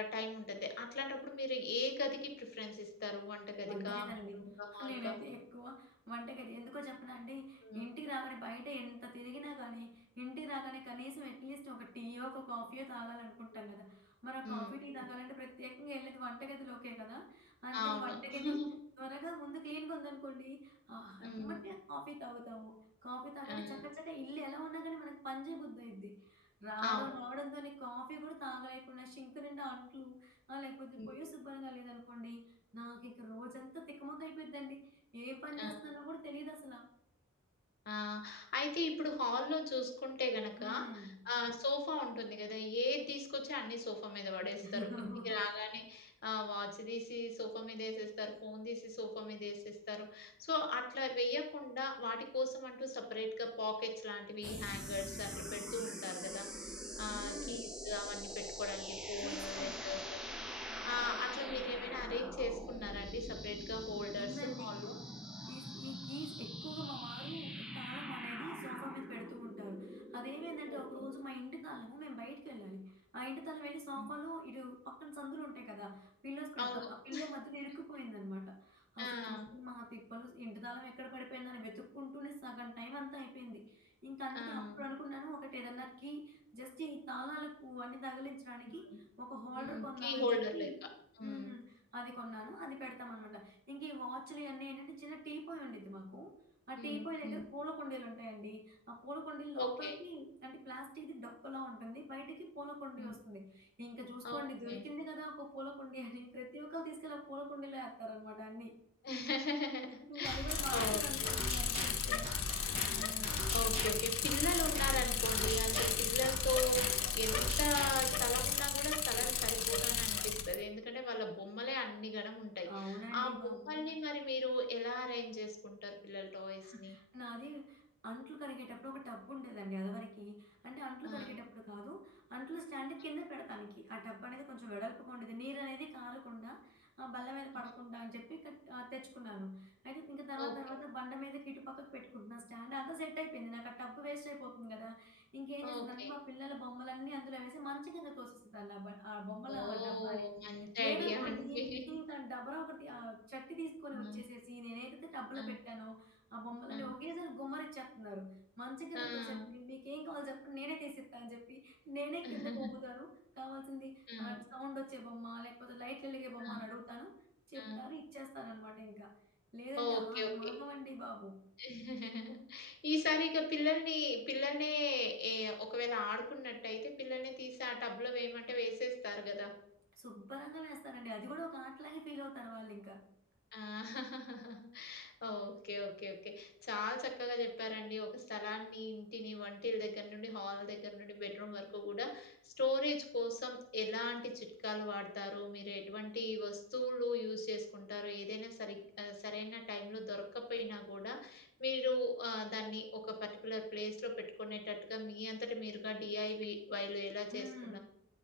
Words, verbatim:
Time ఉంటది. అట్లాంటప్పుడు మీరు ఏ గదికి ప్రిఫరెన్స్ ఇస్తారు? వంట గదికా? వంటగదండి. రూమ్‌కా? హాల్‌కా? నేనైతే ఎక్కువ వంటగది. ఎందుకో చెప్పనా అండి? హ్మ్. ఇంటికి రాగానే బయట ఎంత తిరిగినా గానీ, ఇంటికి రాగానే కనీసం అట్‌లీస్ట్ ఒక టీయో, ఒక కాఫీయో తాగాలనుకుంటాం గదా! మరి ఆ హ్మ్. కాఫీ, టీ హ్మ్. తాగాలంటే ప్రత్యేకంగా ఎళ్ళేది వంటగదిలోకే కదా! అందుకని అవును. వంటగది త్వరగా ముందు క్లీన్‌గా ఉందనుకోండి, ఆహ్, హ్మ్. ఎమ్మటే కాఫీ తాగుతాము. కాఫీ ఆ! తాగానే చక చక ఇల్లు ఎలా ఉన్నా గానీ మనకు పని చేయబుద్దయిద్ది. రావడం అవును. రావడంతోనే కాఫీ గూడా తాగలేకుండా సింక్ నిండా అంట్లు ఆహ్, లేకపోతే హ్మ్. పొయ్య శుభ్రంగా లేదనుకోండి, నాకిక రోజంతా తికమక అయిపోయిద్దండి. ఏ పని ఆ! చేస్తున్నానో గూడా తెలీదసల. ఆ! అయితే ఇప్పుడు హాల్‌లో చూసుకుంటే గనక హ్మ్. ఆహ్, సోఫా ఉంటుంది గదా! ఏది తీసుకొచ్చి అన్నీ సోఫా మీద పడేస్తారు. ఇంటికి రాగానే ఆహ్, వాచ్ తీసి సోఫా మీదేసేస్తారు. ఫోన్ తీసి సోఫా మీదేసేస్తారు. సో, అట్లా వెయ్యకుండా వాటి కోసం అంటూ సెపరేట్‌గా పాకెట్స్ లాంటివి, హ్యాంగర్స్ అట్లా పెడుతూ ఉంటారు గదా! ఆహ్, కీస్ అవన్నీ పెట్టుకోవడానికి ఫోను, లెటర్స్. ఆ! అట్లా మీరేమైనా అరేంజ్ చేసుకున్నారా అండి సెపరేట్‌గా హోల్డర్స్ ఉందండి. హాల్‌లో? ఈస్ ఈ కీస్ ఎక్కువగా మా వారు తాళం అనేది సోఫా మీద పెడుతూ ఉంటారు. అదేమైందంటే ఓకే. ఒకరోజు మా ఇంటి తాళము మేము బయటికెళ్ళాలి. ఆ ఇంటి తాళం వెళ్లి హ్మ్. సోఫాలో ఇటు పక్కన సందులుంటాయి కదా! పిల్లోస్ పెడతాం. అవును. ఆ పిల్లో మధ్యలో ఇరుక్కుపోయిందనమాట. ఆ! అసలు చూడండి మా తిప్పలు ఇంటి తాళం ఎక్కడ పడిపోయిందని వెతుక్కుంటూనే సగం టైం అంతా అయిపోయింది. ఇంక ఆ! అందుకే అప్పుడు అనుకున్నాను ఒకటి ఏదన్నా కీ జస్ట్ ఈ తాళాలకు అన్నీ తగిలించడానికి హ్మ్. ఒక హోల్డర్ హ్మ్. కీ కొందామని హోల్డర్ చెప్పి లెక్క. హ్మ్. హ్మ్. అది కొన్నాను. అది పెడతామనమాట. ఇంక ఈ వాచ్‌లు ఇయన్నీ ఏంటంటే చిన్న టీపాయ్ ఉండిద్ది మాకు. ఆ హ్మ్. టీపాయ్ దగ్గర హ్మ్. పూల కుండీలుంటాయండి. ఆ పూల కుండీలు ఓకే. లోపలికి అంటే ప్లాస్టిక్‌ది డొక్కలా ఉంటుంది. బయటికి పూల కుండీ హ్మ్. వస్తుంది. ఇంక చూసుకోండి ఓకే. దొరికింది కదా! ఒక పూల కుండీ అని ప్రతి ఒక్కళ్ళు తీసుకెళ్ళి ఆ పూల కుండీలో ఏత్తారనమాట అన్నీ. ఇంక అది కూడా ఓహ్! బాగోదనుకోండి నాకు చూస్తే. హ్మ్. ఓకే. ఓకే. పిల్లలున్నారనుకోండి, అసలు పిల్లలతో ఎంత స్థలం ఉన్నా గూడా స్థలం సరిపోదు అని అనిపిస్తది. ఎందుకంటే వాళ్ళ బొమ్మలే అన్ని గనం ఉంటాయి. ఆ అవునండి బాబు. బొమ్మల్ని మరి మీరు ఎలా అరేంజ్ చేసుకుంటారు పిల్లల టాయ్స్‌ని? నాది అంట్లు కడిగేటప్పుడు ఒక టబ్బుండేదండి అదివరకి. అంటే అంట్లు ఆ! కడిగేటప్పుడు కాదు, అంట్లు స్టాండ్ కింద పెడతానికి. ఆ టబ్బనేది కొంచెం వెడల్పుగా ఉండేది. నీరనేది కారకుండా ఆహ్, బల్ల మీద హ్మ్. పడకుండా అని చెప్పి కట్ ఆహ్, తెచ్చుకున్నాను. అయితే ఇంక తర్వాత ఓకే. తర్వాత బండ మీదకి ఇటు పక్కకు పెట్టుకుంటున్నా స్టాండ్. అంతా సెట్ అయిపోయింది. నాకు ఆ టబ్బు వేస్ట్ అయిపోతుంది గదా! ఇంకేం చేసేదాన్ని ఓకే. మా పిల్లల బొమ్మలన్నీ అందులో వేసి మంచం కింద తోసేసేదాన్ని ఆ బ ఆ బొమ్మల డబ్బాని. ఓహ్! మంచి ఐడియా లేదనుకోండి అండి. ఇంకా డబరా ఒకటి ఆహ్, చట్టి తీసుకొని ఆ! వచ్చేసేసి నేనేదైతే టబ్‌లో ఆ! పెట్టానో ఆ ఆ! బొమ్మలన్నీ ఒకేసారి గుమ్మరిచ్చేత్తన్నారు. మంచం ఆ! కింద తోసేత్తండి. మీకేం కావాలో చెప్పండి నేనే తీసిత్తా అని చెప్పి, నేనే కిందకి వంగుతాను. కావాల్సింది ఆహ్, ఆ! సౌండొచ్చే బొమ్మ, లేకపోతే లైట్లెలిగే బొమ్మ అని అడుగుతాను. ఆ! చెప్తారు, ఇచ్చేస్తాననమాట ఇంకా. లేదంటే ఓకే. ఓకే. ఆగమాగమండి బాబు. ఈసారి ఇక పిల్లల్ని పిల్లల్నే ఏ ఒకవేళ ఆడుకున్నట్టయితే పిల్లల్ని తీసి ఆ టబ్‌లో వేయమంటే వేసేస్తారు గదా! శుబ్బరంగా వేస్తారండి. అది గూడా ఒక ఆటలాగే ఫీలవుతారు వాళ్ళింక. ఆ! ఓకే. ఓకే. ఓకే. చాలా చక్కగా చెప్పారండి. ఒక స్థలాన్ని, ఇంటిని, వంటిల దగ్గర నుండి, హాల్ దగ్గర నుండి, బెడ్‌రూమ్ వరకు గూడా స్టోరేజ్ కోసం ఎలాంటి చిట్కాలు వాడతారు? మీరు ఎటువంటి వస్తువులు యూజ్ చేసుకుంటారు? ఏదైనా సరి ఆహ్, సరైన టైంలో దొరక్కపోయినా గూడా మీరు ఆహ్, దాన్ని ఒక పర్టిక్యులర్ ప్లేస్‌లో పెట్టుకునేటట్టుగా మీ అంతట మీరుగా డీఐవీవైలు ఎలా హ్మ్. చేసుకున్నారు?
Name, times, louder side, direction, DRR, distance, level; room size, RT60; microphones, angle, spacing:
voice 1, 0.0-5.2 7.6-7.8 13.5-13.8 14.4-15.0 17.7-18.7 21.2-21.6 23.5-23.8 26.8-27.1 31.0-31.3 35.6-35.8 37.9-56.5 57.0-60.2 60.8-65.0 68.5-68.7 70.7-71.1 74.0-74.1 76.6-77.3 79.0-79.5 84.3-84.8 88.8-89.0 89.6-90.7 91.2-91.6 96.8-97.4 99.6-100.0 103.0-103.1 104.2-104.8 109.0-111.3 112.7-127.0 131.0-131.3 140.4-140.8 145.6-146.1 149.5-152.0 153.9-154.2 155.4-155.6 156.7-156.9 158.9-159.5 162.2-162.7 164.1-164.4 166.4-166.6 167.5-167.8 169.8-170.5 171.6-179.5 183.5-200.2 200.5-204.1 204.4-207.8, left 2 dB, 50° left, 6 dB, 1.0 m, -39 dB
voice 2, 3.6-4.4 4.7-18.6 19.0-22.8 23.0-32.4 32.7-34.8 35.1-36.8 40.6-41.1 44.6-45.3 57.1-57.7 59.2-59.8 64.1-64.7 65.5-90.8 91.2-96.3 96.7-108.7 110.1-112.3 122.6-123.7 126.6-158.3 158.6-167.1 167.5-169.1 169.5-171.4 180.0-183.0 207.3-207.8, equal, 45° right, 0 dB, 1.6 m, -46 dB
sound 1, 54.4-71.2, equal, 5° right, 0.5 m, -45 dB
sound 2, 110.2-118.2, right 1 dB, 30° right, 1.5 m, -40 dB
Bicycle, 110.5-120.5, left 9 dB, 80° left, 0.6 m, -35 dB
8.9 x 4.0 x 4.0 m, 0.69 s
head